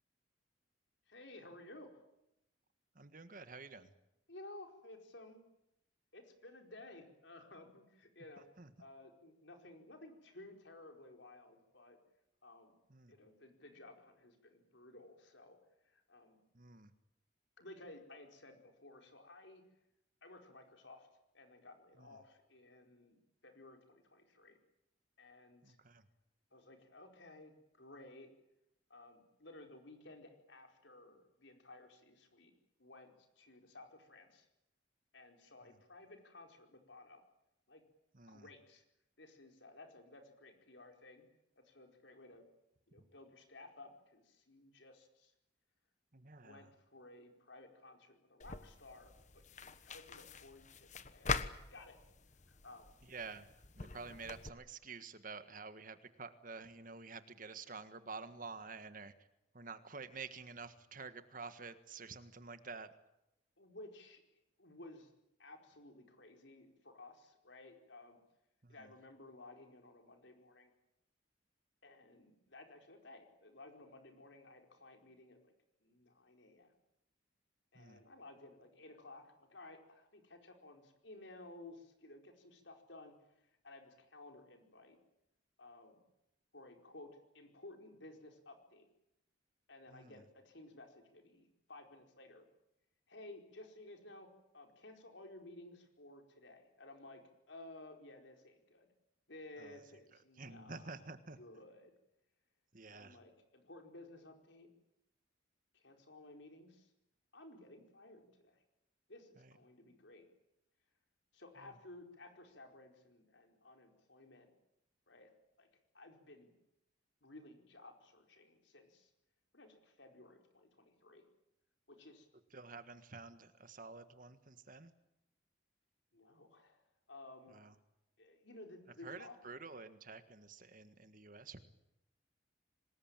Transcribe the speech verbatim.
Hey, how are you? I'm doing good. How are you doing? You know, it's um, it's been a day. Um, you know, uh, n- nothing, nothing too terribly wild, but um, you know, Mm, the the job hunt has been brutal. So, um, mm, like I I had said before, so I I worked for Microsoft and then got laid mm. off in February twenty twenty-three, and Okay. I was like, okay, great. Um, literally the weekend after the entire C-suite went to the south of France and saw a Mm, private concert with Bono. Like, mm, great. This is uh, that's a that's a great P R thing. That's that's a great way to you know build your staff up because you just went yeah. for a private concert with a rock star, but couldn't afford to pay. Got it. Um, Yeah. They probably made up some excuse about how we have to cut the, you know, we have to get a stronger bottom line or we're not quite making enough target profits or something like that. which was absolutely crazy for us, right? Um, you know, I Mm, remember logging in on a Monday morning, and that actually that day, I logged in on Monday morning. I had a client meeting at like nine a m mm, and I logged in at like eight o'clock. I'm like, all right, let me catch up on some emails, you know, get some stuff done. And I have this calendar invite um, for a quote important business update, and then I get mm, a Teams message maybe five minutes later. Hey, just so you guys know, um, cancel all your meetings for today. And I'm like, uh, yeah, this ain't good. oh, This this ain't is not good. good. And I'm Yeah. like, important business update, cancel all my meetings. I'm getting fired today. This is Right. going to be great. So Mm, after after severance and, and unemployment, right? Like I've been really job searching since pretty much like February of twenty twenty-three, which is but still haven't found a solid one since then? no. Um, Wow. you know the I've the heard it's off brutal in tech in the s- in in the U S.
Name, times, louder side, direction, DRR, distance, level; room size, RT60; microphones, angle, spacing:
voice 1, 1.1-2.0 4.3-5.4 6.1-8.5 8.8-12.0 12.4-12.8 13.1-15.6 15.8-16.4 17.6-19.6 20.2-21.1 21.3-24.6 25.2-25.8 26.5-28.3 28.9-32.5 32.8-34.5 35.1-37.2 37.7-37.8 38.3-38.8 39.2-41.2 41.6-42.4 42.9-45.3 46.4-52.0 52.5-53.0 63.6-65.1 65.4-68.2 68.7-70.7 71.8-75.5 75.8-76.7 77.7-85.0 85.6-86.0 86.5-88.9 89.7-92.4 93.1-98.9 99.3-101.0 101.4-101.9 102.9-104.7 105.7-106.9 107.3-108.6 109.1-110.3 111.3-114.5 115.1-115.3 115.6-115.7 115.9-116.5 117.2-119.1 119.5-121.3 121.9-122.3 126.1-127.6 128.2-129.3, left 2 dB, 70° left, 4 dB, 4.7 m, -56 dB
voice 2, 2.9-3.9 8.6-8.7 12.9-13.1 16.5-16.9 22.0-22.1 25.6-26.1 35.7-35.8 38.1-38.5 46.1-46.7 53.0-53.5 53.7-59.1 59.5-62.9 68.6-68.9 77.7-78.0 89.9-90.2 99.6-99.8 100.3-101.4 102.7-103.2 109.4-109.5 111.6-111.7 122.5-124.9 127.5-127.7 129.0-131.6, right 4 dB, 45° right, 11 dB, 1.6 m, -50 dB
sound 1, 48.4-54.5, left 4 dB, 40° left, 1.2 m, -44 dB
26.0 x 20.0 x 9.0 m, 0.87 s
head